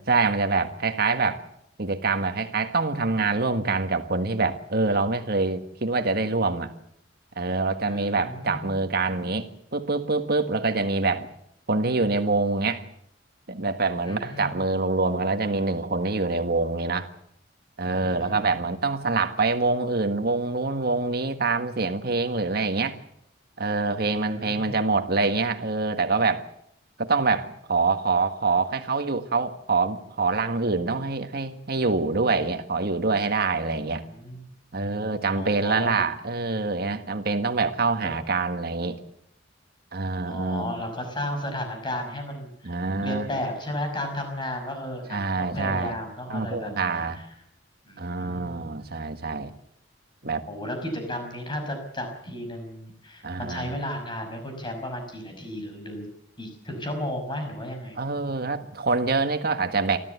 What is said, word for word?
ใช่มันจะแบบคล้ายๆแบบกิจกรรมแบบคล้ายๆต้องทำงานร่วมกันกับคนที่แบบเออเราไม่เคยคิดว่าจะได้ร่วมอ่ะเออเราจะมีแบบจับมือกันอย่างนี้ปึ๊บปึ๊บปึ๊บปึ๊บแล้วก็จะมีแบบคนที่อยู่ในวงเงี้ยแบบแบบเหมือนแบบจับมือรวมๆกันแล้วจะมีหนึ่งคนที่อยู่ในวงนี้นะเออแล้วก็แบบเหมือนต้องสลับไปวงอื่นวงนู้นวงนี้ตามเสียงเพลงหรืออะไรอย่างเงี้ยเออเพลงมันเพลงมันจะหมดอะไรเงี้ยเออแต่ก็แบบก็ต้องแบบขอขอขอให้เขาอยู่เขาขอขอรังอื่นต้องให้ให้ให้อยู่ด้วยเงี้ยขออยู่ด้วยให้ได้อะไรเงี้ยเออจำเป็นแล้วล่ะเออเงี้ยจำเป็นต้องแบบเข้าหากันอะไรอย่างงี้อ่าอ๋อเราก็สร้างสถานการณ์ให้มันอ่เรียนแบาบใช่ไหมการทำงานว่าเออใช่ต้องพใช่ยายามต้องต้องอะไรพึ่งพาแบบนี้อือ่ามใช่ใช่แบบโอ้แล้วกิจกรรมนี้ถ้าจะจัดทีหนึ่งอ่มันใช้เวลาานานไหมคุณแชมป์ประมาณกี่นาทีหรือหรืออีกถึงชั่วโมงไหมหรือว่ายังไงเออถ้าคนเยอะนี่ก็อาจจะแบ่ง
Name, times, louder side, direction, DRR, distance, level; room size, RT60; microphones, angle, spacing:
voice 1, 0.1-1.4 1.8-6.7 7.3-11.3 11.7-12.8 13.5-17.1 17.8-23.0 23.6-26.4 27.0-34.0 34.7-39.0 39.9-40.8 42.6-43.3 45.1-46.0 46.3-47.2 48.0-49.5 50.2-50.4 53.2-53.7 58.0-60.0, right 3 dB, 55° right, 8 dB, 1.6 m, -25 dB
voice 2, 7.9-8.8 14.1-14.5 18.0-18.4 24.0-24.7 34.1-34.5 35.4-36.1 38.0-38.2 40.3-42.7 43.0-47.3 47.9-48.5 50.5-56.0 56.4-58.0, left 1 dB, 25° left, 4 dB, 5.7 m, -34 dB
28.5 x 13.5 x 8.2 m, 0.76 s
head